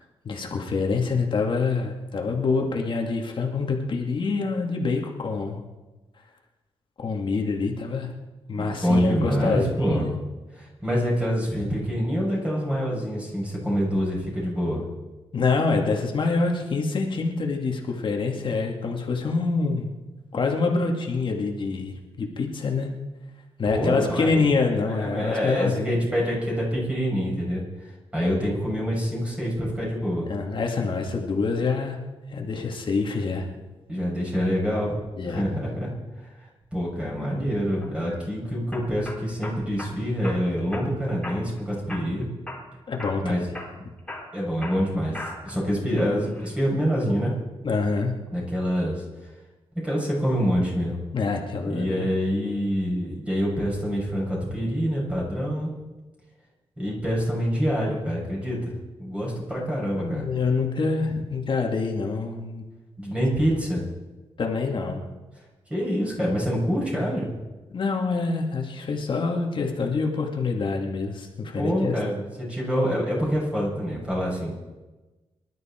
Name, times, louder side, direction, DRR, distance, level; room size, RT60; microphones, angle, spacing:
voice 1, 0.2-5.6 7.0-8.1 8.5-10.2 15.3-19.9 20.3-22.9 23.6-26.0 30.3-32.0 32.3-33.5 35.2-35.5 42.9-43.4 47.6-48.1 51.1-52.1 59.9-62.7 64.4-65.0 67.7-72.0, left 4 dB, 50° left, 2 dB, 2.3 m, -26 dB
voice 2, 8.6-10.1 10.6-14.9 23.6-24.6 25.0-30.3 33.9-35.9 36.7-42.3 43.2-43.5 44.3-47.3 48.3-49.0 49.8-51.0 51.7-55.7 56.8-60.2 63.0-63.9 65.7-67.3 71.6-74.5, equal, 10° right, -4 dB, 7.4 m, -26 dB
sound 1, 37.8-38.2 38.7-39.9 40.2-40.9 41.2-41.6 41.9-42.7 43.0-43.2 43.5-45.6 46.0-46.5, left 1 dB, 10° left, 3.9 m, -38 dB
25.0 x 12.5 x 4.5 m, 1.2 s
wide cardioid pair, 120°, 10 cm